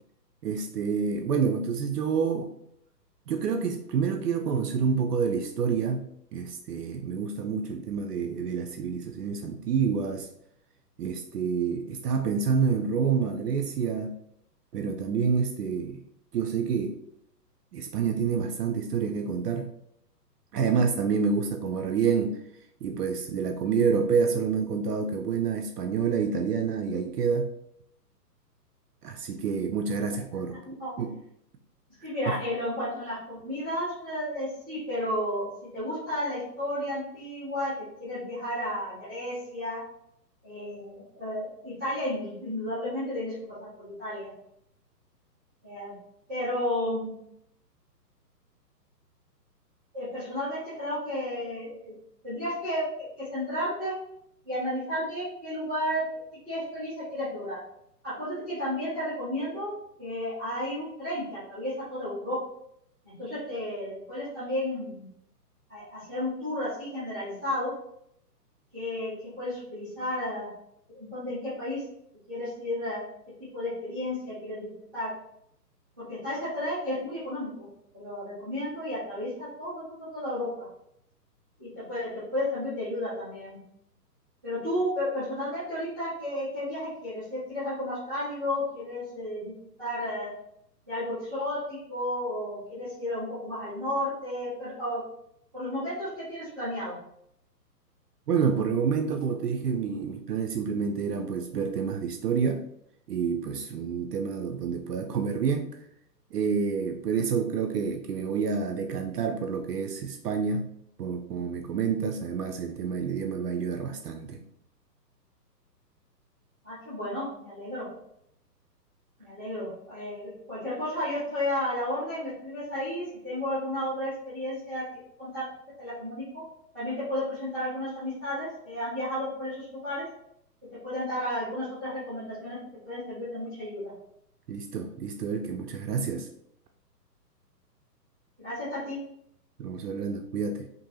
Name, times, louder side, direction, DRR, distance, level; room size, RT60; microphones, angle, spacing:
voice 1, 0.4-2.5 3.3-6.0 6.3-10.3 11.0-14.1 14.7-16.0 16.3-17.0 17.7-19.7 20.5-22.4 22.8-27.5 29.0-30.6 31.0-31.1 98.3-102.6 103.1-105.7 106.3-110.7 111.0-114.4 134.5-136.3 139.6-140.7, right 6 dB, 70° right, 5 dB, 0.6 m, -28 dB
voice 2, 30.5-30.9 32.0-37.7 38.0-39.8 40.4-43.3 43.6-44.3 45.6-45.9 46.3-47.1 49.9-51.9 52.2-53.9 54.4-56.0 56.5-57.6 58.0-59.7 60.0-62.4 63.0-65.0 65.7-67.7 68.7-70.5 70.9-71.8 72.3-73.0 73.5-74.7 74.9-75.1 76.0-77.5 77.9-80.7 81.6-83.6 84.4-89.5 89.8-90.3 90.9-95.0 95.5-97.0 116.6-117.9 119.2-124.8 125.2-125.4 125.8-126.4 126.7-130.0 130.8-133.9 138.4-139.0, left 1 dB, 10° right, -16 dB, 0.4 m, -32 dB
5.2 x 2.7 x 2.9 m, 0.74 s
hypercardioid pair, 140°, 49 cm